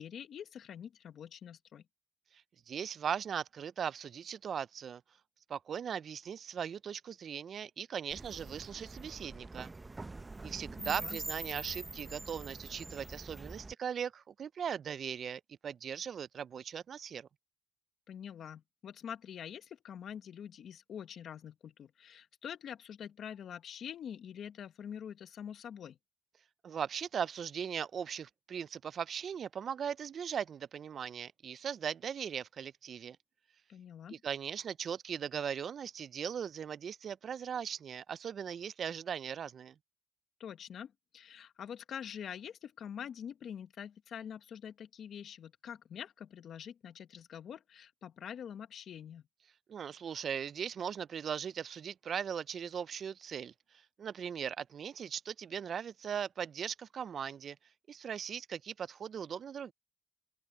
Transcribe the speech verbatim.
доверие и сохранить рабочий настрой. Здесь важно открыто обсудить ситуацию, спокойно объяснить свою точку зрения и, конечно же, выслушать собеседника. И всегда Ага. признание ошибки и готовность учитывать особенности коллег укрепляют доверие и поддерживают рабочую атмосферу. Поняла. Вот смотри, а если в команде люди из очень разных культур, стоит ли обсуждать правила общения или это формируется само собой? Вообще-то обсуждение общих принципов общения помогает избежать недопонимания и создать доверие в коллективе. Поняла. И, конечно, четкие договоренности делают взаимодействие прозрачнее, особенно если ожидания разные. Точно. А вот скажи, а если в команде не принято официально обсуждать такие вещи, вот как мягко предложить начать разговор по правилам общения? Ну, слушай, здесь можно предложить обсудить правила через общую цель. Например, отметить, что тебе нравится поддержка в команде, и спросить, какие подходы удобны другим.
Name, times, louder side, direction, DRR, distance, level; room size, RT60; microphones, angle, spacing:
voice 1, 0.0-1.8 10.8-11.2 18.1-26.0 33.7-34.2 40.4-49.2, left 8 dB, 65° left, 1.0 m, -45 dB
voice 2, 2.7-5.0 5.5-9.7 10.4-17.3 26.6-33.2 34.1-39.7 49.7-57.6 57.9-59.7, right 8 dB, 55° right, 0.3 m, -39 dB
sound 1, 8.1-13.7, right 3 dB, 20° right, 0.8 m, -44 dB
open air
cardioid pair, 90°, 0 cm